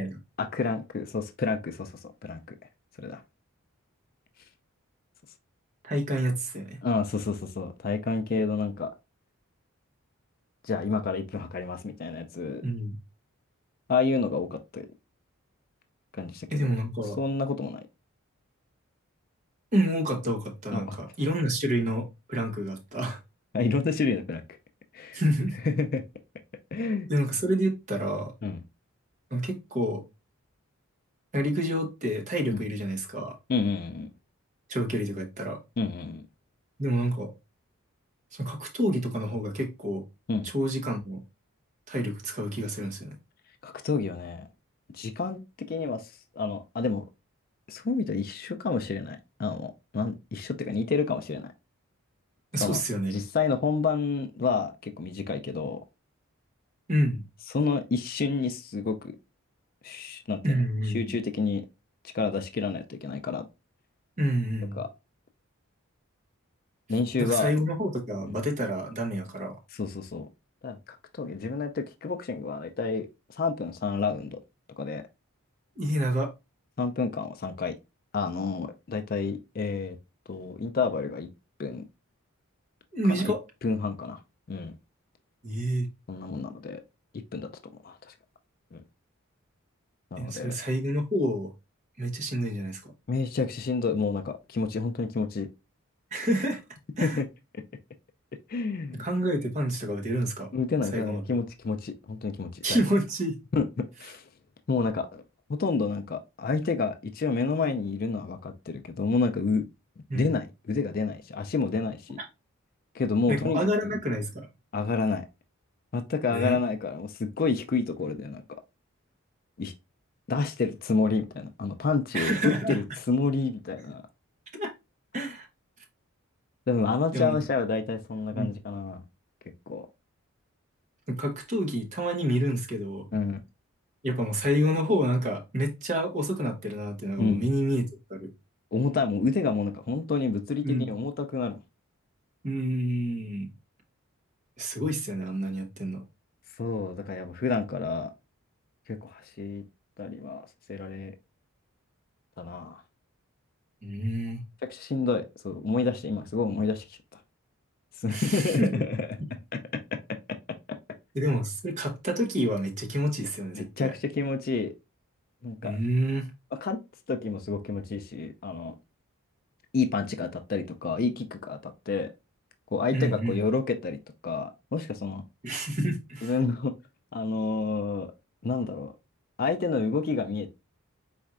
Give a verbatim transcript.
あ、クランク、そうそう、プランク、そうそうそう、プランク。それだ。そうそ体感やつですよね。うあ、そうそうそうそう、体感系のなんか、じゃあ今からいっぷん測りますみたいなやうつ、ん。ああいうのが多かった感じしたえ、けでもど、なんか、そんなこともない。うん、多かった多かった。なんあ、か、いろんな種類のプランクがあった。あ、いろんな種類のプランク。で、なんかそれで言ったら、うん、結構、陸上って体うん、力いるじゃないですか。うん、うん、長距離とかやったら。うん、うん、でもなんか、その格闘技とかの方が結構うん。長時間の体力使う気がするんですよね。格闘技はね、時間的にはす、あの、あ、でも、そういう意味では一緒かもしれない。あの、なん、一緒っていうか似てるかもしれない。そそうっすの、よね。実際の本番は結構短いけど、うん。その一瞬にすごく、しなんていうの、うんう集中ん的に力出し切らないといけないから、うん。うんうん。なんか、練習なんか最後は、の方とかバうん、テたらダメやから。そうそうそう。だから格闘技、自分のやってるキックボクシングはだいたいさんぷんさんラウンドとかで、家長。さんぷんかんをさんかい、あの、だいたい、えーっと、インターバルがいっぷんかな、1短っ。分半かな。うん。ええそんなもんなので、いっぷんだったと思うな、確か。うん。なえ、それので、最後の方、めっちゃしんどいんじゃないですか。めちゃくちゃしんどい。もうなんか気持ちいい、本当に気持ちいい。考えてパンチとか打てるんですか？打てない、打てない。もう最後の方。気持ちいい、気持ちいい。本当に気持ちいい、気最後。持ちいい。もうなんか、ほとんどなんか、相手が一応目の前にいるのは分かってるけど、もうなんかう、うん。出ない。腕が出ないし、足も出ないし、けどもうなんかもうとにかく上がらなくないですか？上がらない。全く上がらなね。いから、もうすっごい低いところでなんか、い出してるつもりみたいな、あのパンチを打ってるつもりみたいな。でもアマでも、チュアの試合は大体そんな感じうん。かな。結構。格闘技たまに見るんですけど、うん。やっぱもう最後の方なんかめっちゃ遅くなってるなっていうのがもう目うん。に見えてわかる。重たい。もう腕がもうなんか本当に物理的にうん。重たくなる。うーん。すごいっすよね、あんなにやってんの。そう、だからやっぱ普段から結構走ったりはさせられたな。うーん。めちゃくちゃしんどい。そう、思い出して、今すごい思い出してきちゃった。すでも、それ買った時はめっちゃ気持ちいいっすよね、めちゃく絶対。ちゃ気持ちいい。なんうか、ーん。まあ勝つ時もすごく気持ちいいし、あの、いいパンチが当たったりとか、いいキックが当たって、こう相うん手がこうようん。ろけたりとか、もしくはその、自分の、あのーなんだろう、相手の動きが見え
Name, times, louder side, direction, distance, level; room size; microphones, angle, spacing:
voice 1, 0.4-2.4 3.0-3.2 6.8-8.9 10.6-12.6 13.9-14.9 16.1-16.7 17.2-17.8 20.7-21.0 23.5-24.4 24.9-25.2 25.6-26.0 26.7-27.1 28.4-28.6 32.5-32.6 33.5-34.1 35.8-36.2 40.3-40.5 43.6-44.5 44.9-45.4 45.7-47.0 47.7-51.5 52.6-52.8 53.1-55.8 57.5-59.1 59.8-60.6 60.9-61.6 62.1-63.5 64.7-64.9 66.9-67.5 68.2-68.4 69.7-70.3 70.6-74.4 74.8-75.0 76.8-77.7 78.1-80.0 80.3-81.3 81.6-81.8 83.1-83.3 83.6-84.2 84.5-84.7 86.1-86.8 87.3-87.5 87.8-88.1 88.7-88.8 90.1-90.6 93.1-95.5 97.0-97.3 98.5-99.1 100.5-102.8 103.5-103.7 104.0-104.3 104.7-105.2 105.5-109.6 110.1-112.2 112.9-114.0 114.7-115.3 115.9-118.4 119.6-119.7 120.3-124.0 126.7-129.0 129.7-129.9 133.1-133.4 137.2-137.5 138.7-141.6 146.6-148.1 148.9-149.6 150.0-150.4 150.7-151.2 152.4-152.8 154.7-157.2 158.0-159.1 163.5-164.7 165.4-165.7 166.6-166.8 167.1-168.7 169.7-172.1 172.7-175.2 176.2-176.7 177.1-178.1 178.4-178.9 179.4-180.5, left 4 dB, 40° left, 0.4 m, -29 dB
voice 2, 5.8-6.8 12.6-13.0 16.5-17.2 19.7-23.2 25.1-25.6 27.1-28.3 29.3-30.0 31.3-33.4 34.7-35.6 36.8-37.3 38.3-40.0 40.4-41.2 41.9-43.2 52.5-53.2 56.9-57.3 60.4-61.0 64.2-64.8 67.2-69.6 75.8-76.3 82.9-83.4 85.4-85.9 90.2-91.5 92.0-92.9 96.1-96.6 97.0-97.2 98.9-100.5 100.9-101.2 102.6-103.4 110.1-110.3 112.2-112.3 113.3-114.5 116.3-116.6 122.1-122.8 124.5-124.7 125.1-125.5 127.1-127.4 128.3-128.6 131.1-133.1 134.0-138.3 140.6-140.9 142.4-143.5 144.6-146.0 153.8-154.4 158.1-158.8 161.1-163.9 165.6-166.3 172.9-173.4 175.4-176.3, equal, 35° right, 0.9 m, -28 dB
4.4 x 4.1 x 2.4 m
head